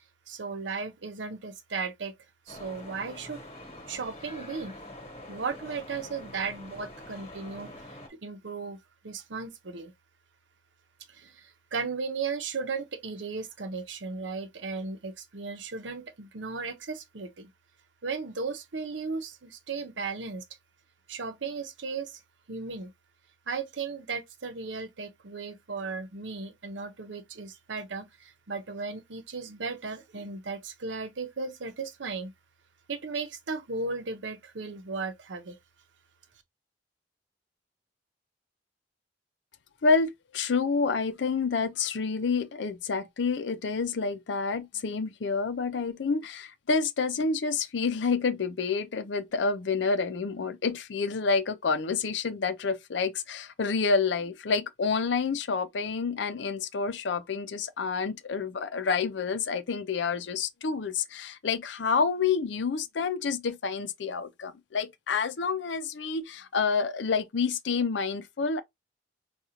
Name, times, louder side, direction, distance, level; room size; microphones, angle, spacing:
voice 1, 0.3-2.1 2.5-3.4 3.9-4.8 5.3-7.7 8.2-8.8 9.0-9.9 11.1-17.5 18.0-20.4 21.1-22.2 22.5-22.9 23.5-32.3 32.9-35.6, right 4 dB, 90° right, 0.7 m, -36 dB
sound 1, 2.5-8.1, left 1 dB, 35° left, 1.1 m, -45 dB
voice 2, 39.8-68.6, left 5 dB, 75° left, 0.5 m, -28 dB
4.9 x 2.4 x 2.8 m
head